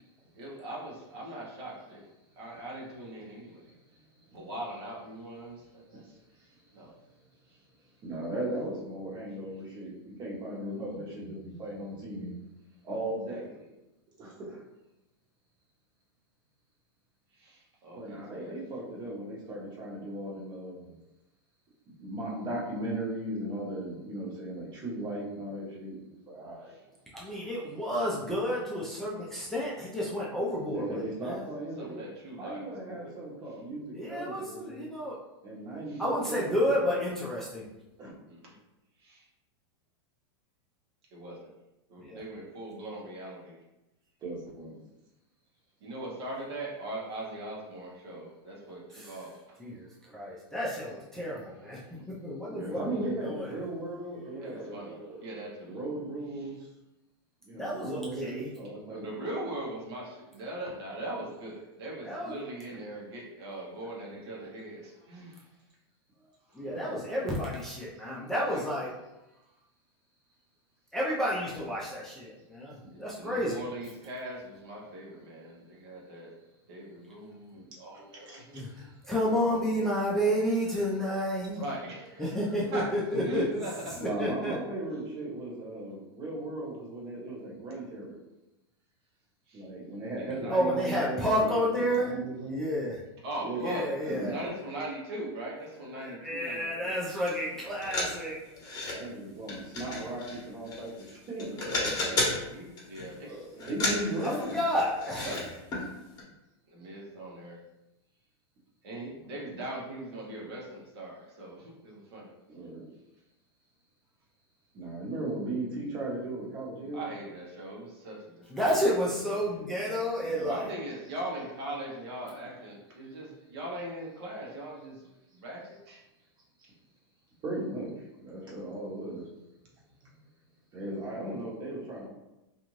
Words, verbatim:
It, was- I was, I'm not shocked that I, I didn't tune in anyway. But wilding out reruns, that- that's, no. No, that, that was some old hangover shit. You can't find the remote, that shit just be playing on T V all day. Oh, nah, they, they fucked it up when they started trying to do all them uh, mock documentaries and all the, you know what I'm saying, like True Life and all that shit. It's like, all right. I mean, it was good to a certain extent. It just went overboard with it. Some of that True Life. I have something called music. Yeah, it was, you know, I wouldn't say good, but interesting. It wasn't. They went full blown reality. Yes, it was. You know what started that? Ozzy Osbourne show. That's what took off. Jesus Christ, that shit was terrible, man. What the fuck? I mean, they had the Real World. It was funny. Yeah, that too. Road Rules. You know, that was okay. Like, the Real World was my shit. That, that, that was good. They was, was literally in there get uh, going at each other's heads. Yeah, that was everybody's shit, man. That was like everybody used to watch that shit, man. That's crazy. New Orleans Cast was my favorite, man. They got that David Boone. Oh, come on, be my baby tonight. Right. uh, my favorite shit was uh, Real World was when they, it was like Run Terror. Like when they had. Oh, when they had Park on there. Yeah. Oh, yeah, yeah. That's from ninety-two, right? That's from ninety-two. Yeah, that's fucking classic. Snot rockets and all types of shit. Yeah. I forgot. The Miz on there. And they was doubting he was going to be a wrestling star, so it was funny. Nah, remember when B E T tried to do it with College Hill? I hated that show. It was such a distraction. That shit was so ghetto. And like, my thing is, y'all in college and y'all acting, it's just, y'all ain't in class. Y'all just ratchet. Pretty much. That's all it was. I don't know if they were trying to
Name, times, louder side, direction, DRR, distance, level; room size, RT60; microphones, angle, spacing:
voice 1, 0.4-2.0 2.4-3.6 4.3-6.2 6.7-6.9 7.5-7.6 13.3-13.7 17.3-18.6 26.6-26.8 31.8-33.2 35.9-36.0 38.3-38.5 39.0-39.3 41.1-41.5 41.9-43.6 45.8-49.6 54.4-55.7 56.4-56.5 58.9-65.4 67.1-67.2 68.3-68.6 72.8-76.4 76.7-78.4 78.7-79.2 81.5-83.0 83.2-84.0 89.5-90.7 91.4-91.9 93.2-97.0 101.5-102.2 102.5-103.7 105.1-105.5 106.7-107.6 108.8-112.3 116.9-118.8 120.5-125.0 125.3-126.0, right 1 dB, 70° right, -3 dB, 0.9 m, -40 dB
voice 2, 8.0-12.3 12.8-13.5 14.2-14.6 17.9-21.0 22.0-26.7 30.6-32.0 32.4-34.9 35.4-37.1 38.0-38.1 44.2-44.8 50.9-51.0 51.2-51.3 51.8-51.9 52.5-55.3 55.7-56.6 57.4-59.1 62.7-62.8 63.8-63.9 66.6-66.9 78.2-78.4 79.4-79.7 82.2-82.3 82.8-83.5 84.0-88.2 89.5-92.6 93.4-94.4 98.9-101.9 103.2-104.6 109.5-109.6 112.5-112.8 114.7-117.0 119.3-119.9 120.2-120.8 127.4-129.2 130.7-132.1, right 1 dB, 35° right, -5 dB, 1.1 m, -37 dB
voice 3, 27.1-31.4 33.9-35.2 36.0-37.7 42.0-42.2 48.9-49.1 49.6-49.9 50.1-51.8 52.1-52.8 53.3-53.5 57.5-58.5 62.0-62.3 66.5-68.9 70.9-73.6 78.5-78.7 79.1-81.6 82.2-83.4 84.0-84.5 90.5-92.1 92.5-92.9 93.6-94.4 96.0-98.4 104.2-105.3 118.5-120.6, equal, 5° left, -7 dB, 0.5 m, -30 dB
sound 1, 97.3-97.4 97.6-99.0 99.5-101.1 101.4-102.4 102.8-103.1 103.6-105.4 105.7-105.8 106.2-106.3, left 2 dB, 25° left, 1.0 m, -33 dB
2.5 x 2.5 x 3.0 m, 0.97 s
hypercardioid pair, 130°, 14 cm